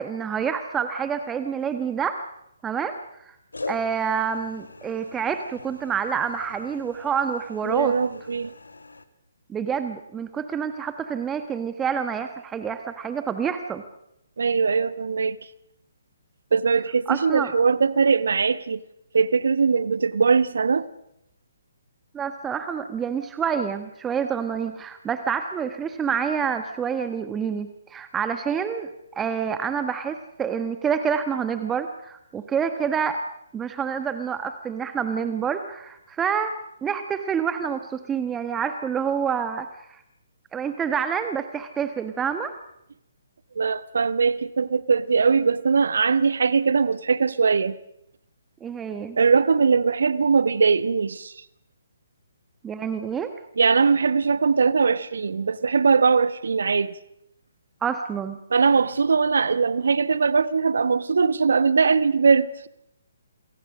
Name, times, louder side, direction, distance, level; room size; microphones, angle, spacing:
voice 1, 0.0-2.2 2.6-3.0 3.2-3.3 3.7-7.9 9.5-13.8 17.1-17.5 22.1-28.9 29.2-33.2 33.5-40.0 40.5-42.5 48.6-49.2 52.6-53.3 57.8-58.4, right 7 dB, 10° right, 1.2 m, -27 dB
sound 1, 1.6-2.2 3.5-9.1, left 3 dB, 80° left, 2.0 m, -41 dB
voice 2, 7.6-8.5 14.4-15.5 16.5-18.8 19.1-20.9 43.6-47.8 49.2-51.3 53.6-56.9 58.5-62.7, right 5 dB, 65° right, 1.0 m, -21 dB
27.5 x 22.0 x 6.4 m
figure-of-eight pair, 135°, 0 cm